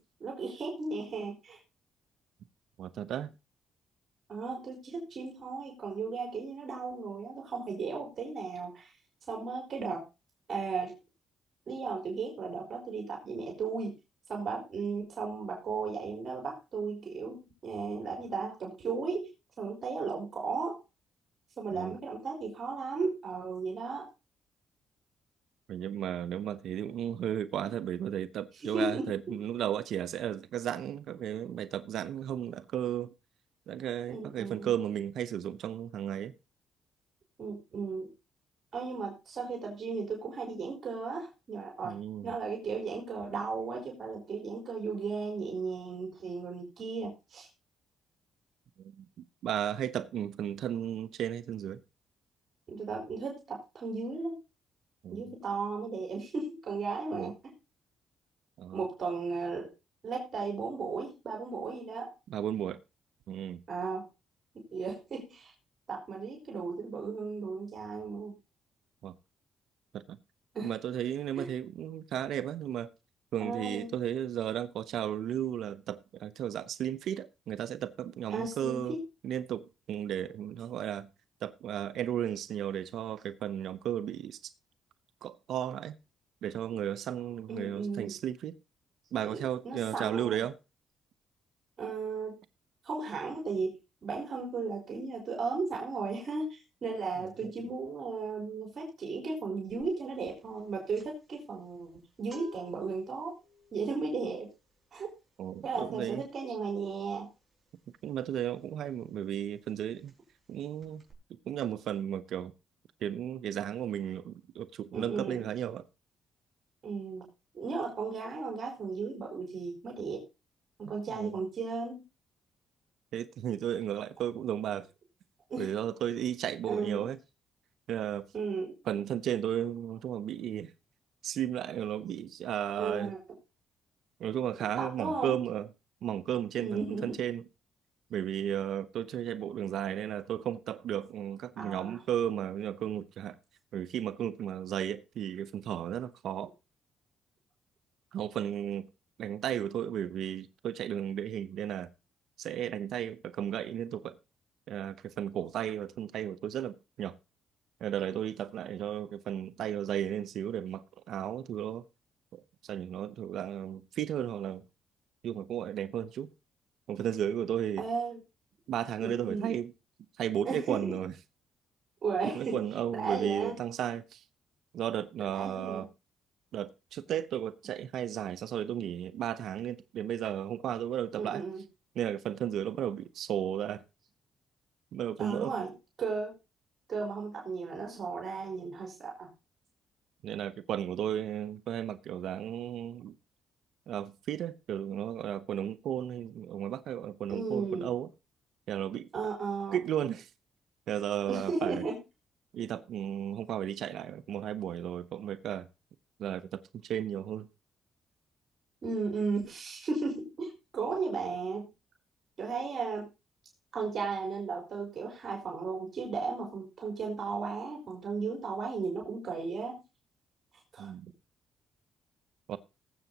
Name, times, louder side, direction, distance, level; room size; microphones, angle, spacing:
voice 1, 0.2-1.6 4.3-8.9 9.3-10.0 10.5-10.9 11.7-13.9 14.3-19.3 19.6-20.8 21.6-24.1 28.6-29.1 34.1-34.7 37.4-38.1 38.7-47.5 52.7-54.3 55.1-57.6 58.7-59.7 60.0-62.1 63.7-64.0 64.5-65.5 65.9-68.3 70.5-70.7 71.4-71.5 73.4-73.9 78.3-79.0 87.5-88.1 89.2-90.4 91.8-92.4 92.8-103.3 103.7-104.5 104.9-105.1 105.6-107.3 114.9-115.5 116.8-117.3 117.5-120.2 120.8-122.0 125.5-125.7 126.7-127.1 128.3-128.7 132.8-133.2 134.8-135.4 136.6-137.2 141.6-142.0 167.8-168.2 169.0-169.5 170.4-170.9 172.0-172.6 172.9-173.6 175.3-175.9 181.2-181.6 185.2-185.7 186.0-186.3 186.9-189.3 197.3-197.9 199.1-199.8 201.3-202.0 208.8-211.7 212.4-213.1 213.7-219.8 220.7-220.9, right 4 dB, 50° right, 4.2 m, -35 dB
voice 2, 2.8-3.3 21.7-21.9 25.7-33.1 33.7-36.3 41.8-42.3 49.0-49.1 49.4-51.8 55.0-55.3 57.1-57.3 58.6-58.9 62.3-62.8 63.3-63.6 69.0-69.1 69.9-70.2 70.6-72.9 73.3-78.9 79.2-81.1 81.4-84.4 85.2-85.9 86.4-88.6 89.1-90.5 97.2-97.6 105.4-106.2 108.0-110.1 110.5-111.0 111.5-112.5 113.0-115.8 121.2-121.3 123.1-124.9 125.6-127.2 127.9-128.3 128.9-130.7 131.2-133.1 134.2-135.7 136.0-137.4 138.1-143.3 143.7-146.5 148.1-148.9 149.2-151.9 152.4-154.1 154.7-157.1 157.8-161.8 162.3-164.6 165.2-166.3 166.9-167.8 168.7-169.7 170.2-171.1 172.3-174.2 174.7-175.9 176.5-181.4 182.0-183.8 184.9-185.6 190.2-193.1 193.9-198.1 198.7-199.1 199.7-200.3 200.9-201.8 202.5-205.7 206.2-207.5 220.8-221.1 222.5-222.6, right 10 dB, 75° right, 0.7 m, -34 dB
sound 1, 99.8-100.1 100.3-108.9 109.2-109.4 109.7-110.5 110.8-111.1, left 1 dB, 25° right, 5.5 m, -56 dB
19.5 x 8.0 x 2.9 m
cardioid pair, 90°, 0 cm